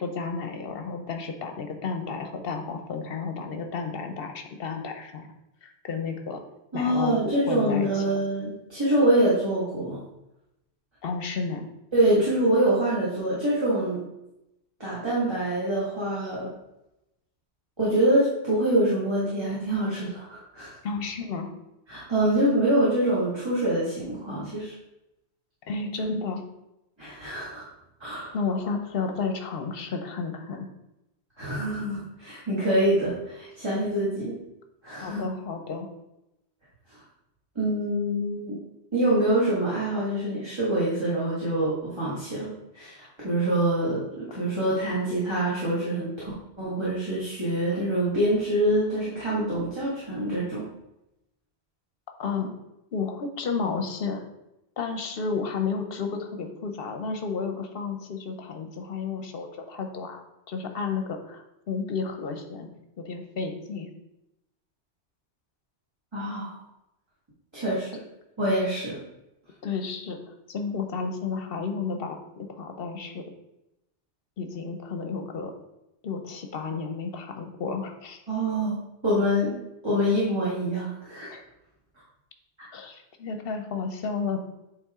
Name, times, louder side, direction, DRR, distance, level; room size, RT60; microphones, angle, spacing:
voice 1, 0.0-5.3 5.6-6.4 6.7-8.0 11.0-11.7 20.8-21.6 25.7-26.4 28.3-30.7 35.0-35.9 52.2-52.5 52.9-54.2 54.8-62.7 63.0-63.9 69.6-70.2 70.5-73.2 74.4-75.5 76.0-78.2 81.3-81.4 82.7-84.4, left 4 dB, 60° left, 6 dB, 1.0 m, -32 dB
voice 2, 6.7-10.0 11.9-14.0 14.8-16.5 17.8-20.7 21.9-24.7 27.0-27.6 28.0-28.4 31.4-34.4 34.8-35.2 37.6-38.6 38.9-46.3 46.6-50.6 66.1-66.5 67.5-67.9 68.4-69.0 78.3-79.6 79.8-81.3, right 1 dB, 25° right, -9 dB, 1.8 m, -25 dB
8.5 x 3.7 x 3.6 m, 0.90 s
omnidirectional pair, 1.2 m